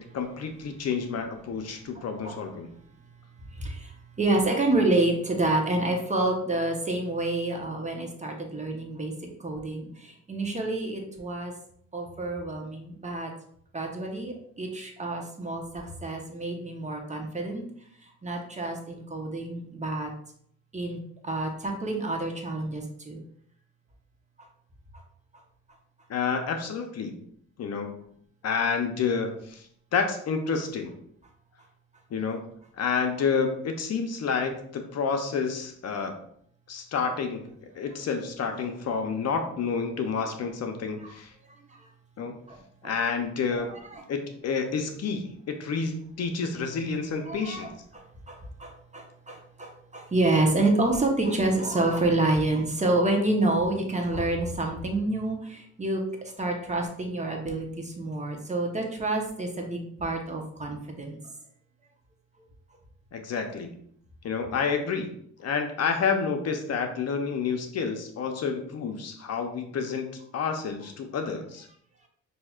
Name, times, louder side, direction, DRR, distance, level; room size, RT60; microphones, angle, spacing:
voice 1, 0.1-2.7 26.1-27.1 27.6-28.0 28.4-29.6 29.9-30.9 32.1-32.4 32.8-36.1 36.7-37.4 37.7-41.3 42.2-42.4 42.8-43.7 44.1-47.7 63.1-63.7 64.2-65.1 65.4-71.7, left 5 dB, 55° left, 5 dB, 0.7 m, -29 dB
voice 2, 1.9-2.3 3.5-9.1 9.4-11.5 11.9-13.3 13.7-17.6 18.0-20.1 20.7-21.0 21.2-23.2 41.0-41.1 41.4-41.9 42.5-42.6 42.8-42.9 43.6-44.0 47.2-61.2, right 2 dB, 25° right, 1 dB, 0.9 m, -28 dB
5.8 x 2.8 x 2.4 m, 0.65 s
cardioid pair, 90°, 30 cm